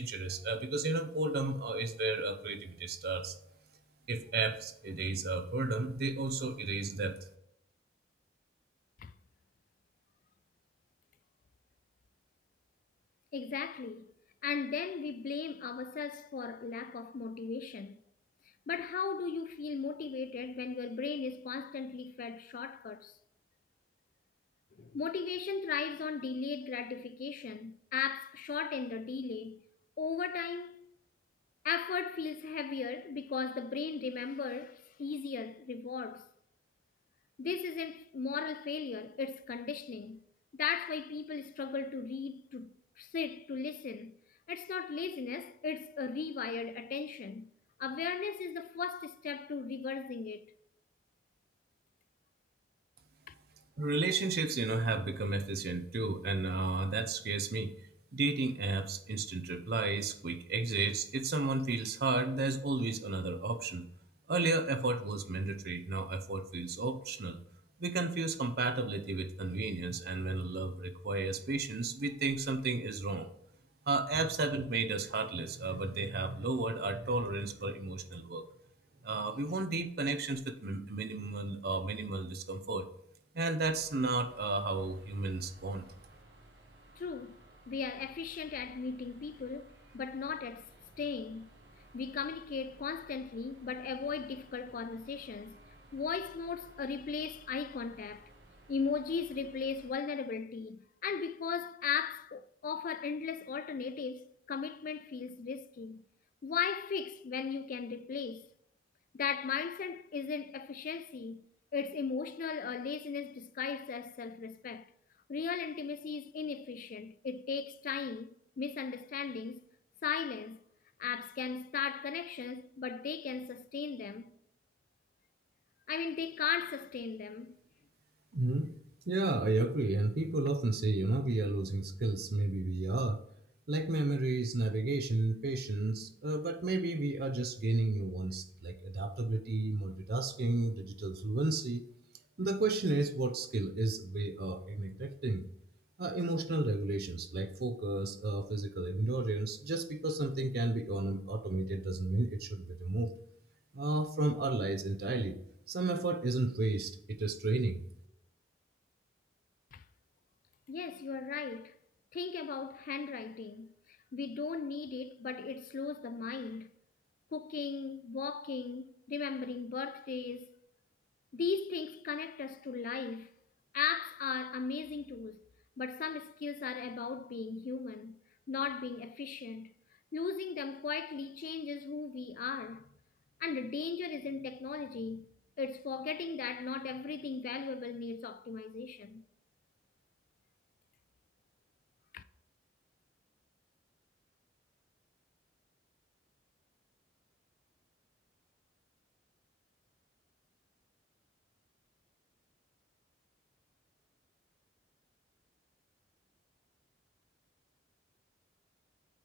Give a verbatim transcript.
futurist uh, because you know boredom uh, is where uh, creativity starts. If apps erase uh, boredom, they also erase depth. Exactly. And then we blame ourselves for lack of motivation. But how do you feel motivated when your brain is constantly fed shortcuts? Motivation thrives on delayed gratification. Apps shorten the delay. Over time, effort feels heavier because the brain remembers easier rewards. This isn't moral failure, it's conditioning. That's why people struggle to read, to sit, to listen. It's not laziness, it's a rewired attention. Awareness is the first step to reversing it. Relationships, you know, have become efficient too, and uh, that scares me. Dating apps, instant replies, quick exits. If someone feels hard, there's always another option. Earlier, effort was mandatory. Now, effort feels optional. We confuse compatibility with convenience, and when love requires patience, we think something is wrong. Uh, apps haven't made us heartless, uh, but they have lowered our tolerance for emotional work. Uh, we want deep connections with min- minimal, uh, minimal discomfort, and that's not uh, how humans bond. True, we are efficient at meeting people but not at staying. We communicate constantly but avoid difficult conversations. Voice notes replace eye contact. Emojis replace vulnerability. And because apps offer endless alternatives, commitment feels risky. Why fix when you can replace? That mindset isn't efficiency, it's emotional uh, laziness disguised as self respect. Real intimacy is inefficient, it takes time, misunderstandings, silence. Apps can start connections, but they can sustain them. I mean, they can't sustain them. Mhm. Yeah, I agree. And people often say, you know, we are losing skills. Maybe we are, like memories, navigation, patience. Uh, but maybe we are just gaining new ones, like adaptability, multitasking, digital fluency. The question is, what skill is we are neglecting? Uh, emotional regulations like focus, uh, physical endurance. Just because something can be autom- automated doesn't mean it should be removed uh, from our lives entirely. Some effort isn't waste; it is training. Yes, you are right. Think about handwriting. We don't need it, but it slows the mind. Cooking, walking, remembering birthdays, these things connect us to life. Apps are amazing tools, but some skills are about being human, not being efficient. Losing them quietly changes who we are. And the danger is in technology. It's forgetting that not everything valuable needs optimization.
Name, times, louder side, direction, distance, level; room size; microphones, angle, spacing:
voice 1, 0.0-3.4 4.1-7.2 53.8-57.7 58.1-63.8 64.3-67.4 67.8-73.3 73.9-78.5 79.0-82.9 83.3-85.8 128.3-128.7 129.1-133.2 133.7-141.8 142.4-145.5 146.0-153.1 153.7-155.4 155.7-157.8, right 2 dB, 60° right, 0.7 m, -33 dB
voice 2, 13.3-14.1 14.4-17.9 18.7-23.1 24.8-29.7 30.0-30.9 31.6-36.3 37.4-40.2 40.5-44.2 44.5-47.5 47.8-50.5 53.3-53.4 79.3-79.4 87.0-87.4 87.7-90.7 91.0-91.5 91.9-95.6 95.9-98.3 98.7-106.0 106.4-108.5 109.1-111.4 111.7-114.9 115.3-119.6 120.0-120.6 121.0-124.3 125.9-127.6 159.7-159.8 160.7-161.8 162.1-163.7 164.1-166.7 167.3-170.5 171.3-173.3 173.7-175.4 175.8-178.2 178.5-179.7 180.1-182.9 183.4-185.3 185.6-189.2 192.1-192.2, left 6 dB, 50° left, 0.3 m, -37 dB
sound 1, 83.6-99.9, right 1 dB, 85° right, 1.4 m, -58 dB
8.5 x 3.3 x 4.5 m
head